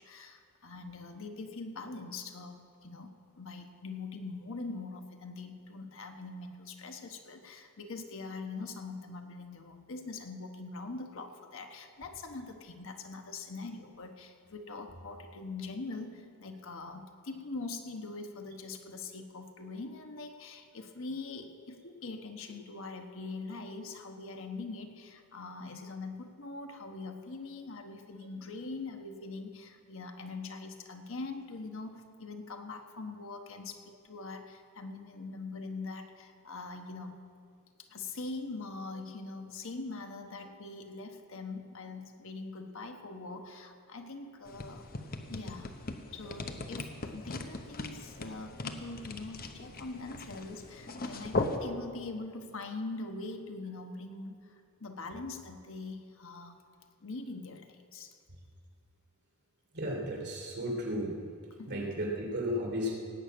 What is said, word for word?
and uh, they, they feel balanced, uh, you know, by devoting more and more of it, and they don't have any mental stress as well, because they are, you know, some of them are building their own business and working round the clock for that. That's another thing, that's another scenario. But if we talk about it in general, like uh, people mostly do it for the just for the sake of doing. And like if we if we pay attention to our everyday lives, how we are ending it, uh, is it on a good note, how we are feeling, are we feeling drained, are we feeling, yeah, energized again to, you know, even come back from work and speak to our family mem- member in that, uh, you know, same, uh, you know, same manner that we left them while bidding goodbye for work. I think, uh, yeah. So if these are things uh, people, you know, check on themselves, then I think they will be able to find a way to, you know, bring the balance that they uh, need in their lives. Yeah, that's so true. Like uh, people hobbies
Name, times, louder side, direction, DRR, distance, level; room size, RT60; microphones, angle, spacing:
voice 1, 0.0-37.2 37.9-44.9 45.3-45.7 46.1-56.6 57.0-58.1 61.6-61.9, left 3 dB, 65° left, 5 dB, 1.2 m, -43 dB
sound 1, 44.5-51.6, left 2 dB, 45° left, 1.0 m, -39 dB
voice 2, 59.7-61.2 61.7-62.9, equal, 55° right, -1 dB, 2.9 m, -34 dB
18.0 x 6.9 x 8.8 m, 2.2 s
head